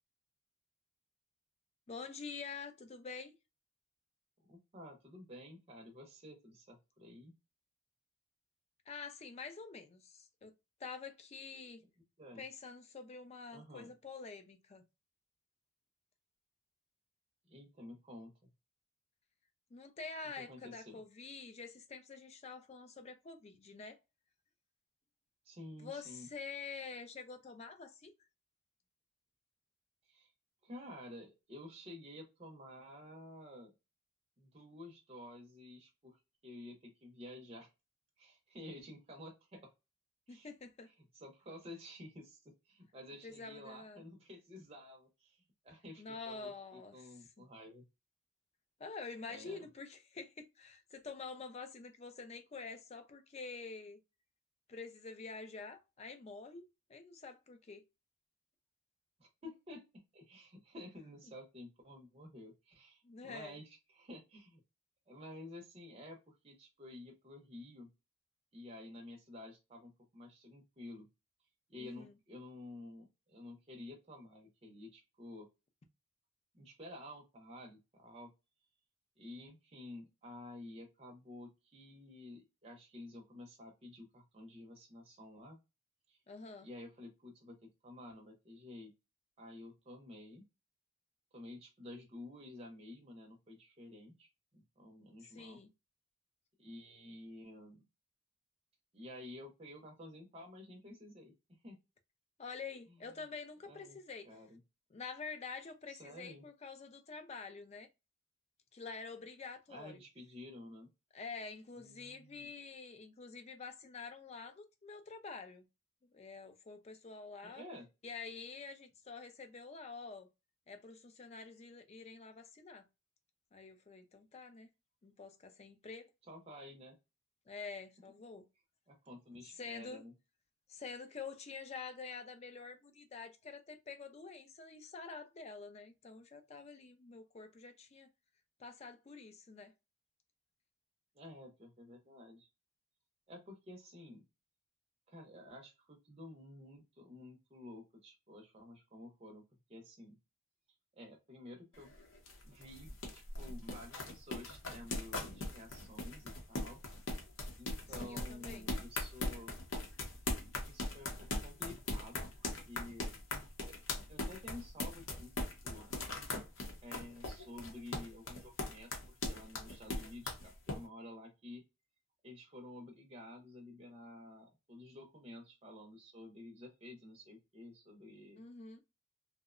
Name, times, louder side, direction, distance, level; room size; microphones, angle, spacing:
voice 1, 1.9-3.3 8.9-10.5 10.8-11.8 12.4-14.8 19.7-24.0 25.8-28.1 40.3-40.9 43.2-44.0 46.0-47.1 47.4-47.5 48.8-54.0 54.7-57.8 63.0-63.6 71.8-72.1 86.3-86.7 95.2-95.7 102.4-104.3 104.9-107.9 108.7-110.0 111.1-115.7 116.1-117.6 118.0-120.3 120.7-122.9 123.5-124.7 125.0-126.1 127.5-128.5 129.5-130.0 130.7-138.1 138.6-139.7 158.0-158.7 178.4-178.8, left 4 dB, 30° left, 0.3 m, -47 dB
voice 2, 4.4-7.3 12.2-12.4 13.5-13.9 17.5-18.5 20.4-21.0 25.4-26.3 30.0-30.3 30.6-33.7 34.4-37.7 38.2-39.7 40.3-40.5 40.9-47.8 49.3-49.7 59.2-59.8 60.1-64.6 65.1-67.9 68.5-71.1 71.7-75.5 76.5-78.3 79.2-85.6 86.1-86.2 86.6-88.9 89.4-90.4 91.3-95.6 96.6-97.8 98.9-101.8 102.9-103.0 103.6-104.0 104.2-104.6 105.9-106.5 109.7-110.9 111.7-112.5 117.4-117.9 126.2-127.0 128.9-130.1 141.1-142.5 143.3-144.3 145.1-149.4 149.7-150.2 150.9-151.9 152.4-157.2 157.6-159.6 160.6-163.1 163.6-163.8 164.1-165.9 166.8-171.6 172.2-178.4, left 1 dB, 25° right, 0.5 m, -52 dB
sound 1, 151.7-170.8, left 2 dB, 65° left, 0.7 m, -40 dB
2.7 x 2.1 x 2.4 m
head